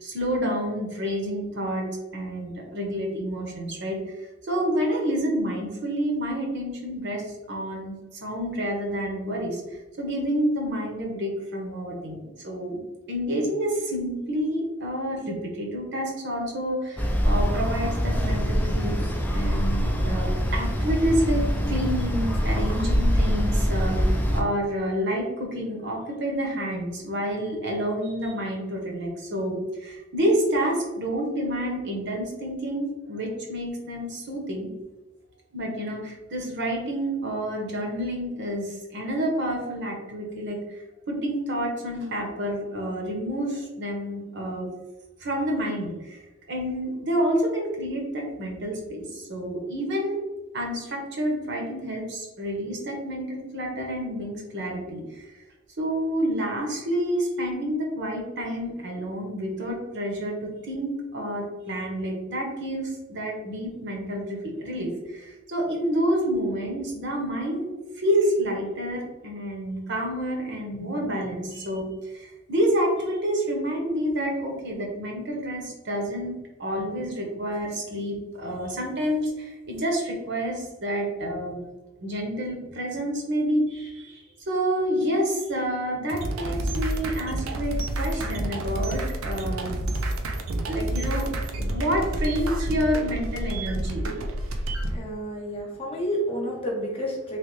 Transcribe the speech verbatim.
slow down phrasing thoughts and regulate emotions, right? So when I listen mindfully, my attention rests on sound rather than worries, so giving the mind a break from overthinking. So engaging is simply uh, repetitive tasks also uh, provides that mental peace, and uh, activities like cleaning, arranging things, uh, or uh, light cooking occupy the hands while allowing the mind to relax. So these tasks don't demand intense thinking, which makes them soothing. But you know, this writing or journaling is another powerful activity. Like putting thoughts on paper uh, removes them uh, from the mind, and they also can create that mental space. So even unstructured writing helps release that mental clutter and brings clarity. So, lastly, spending the quiet time alone without pressure to think or plan, like that gives that deep mental refi- relief. So, in those moments, the mind feels lighter and calmer and more balanced. So, these activities remind me that okay, that mental rest doesn't always require sleep. Uh, sometimes it just requires that um, gentle presence, maybe. So yes, uh, that makes me ask you a question about, uh, like you know, what drains your mental energy? Uh, yeah, for me, one of the biggest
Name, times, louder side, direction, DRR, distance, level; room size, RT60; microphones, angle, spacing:
voice 1, 0.0-1.9 2.1-4.0 4.5-7.2 7.5-7.9 8.2-9.6 10.0-12.8 13.1-19.0 19.3-34.7 35.5-40.6 41.1-44.7 45.2-46.2 46.5-50.2 50.5-55.2 55.8-81.6 82.0-89.9 90.7-91.3 91.7-94.1, equal, 60° right, 0 dB, 0.9 m, -28 dB
sound 1, 17.0-24.4, equal, 10° left, 0.5 m, -24 dB
sound 2, 86.1-95.0, right 1 dB, 80° right, 0.5 m, -29 dB
voice 2, 94.9-97.4, equal, 30° left, -2 dB, 0.9 m, -30 dB
3.3 x 3.1 x 3.1 m, 1.1 s
head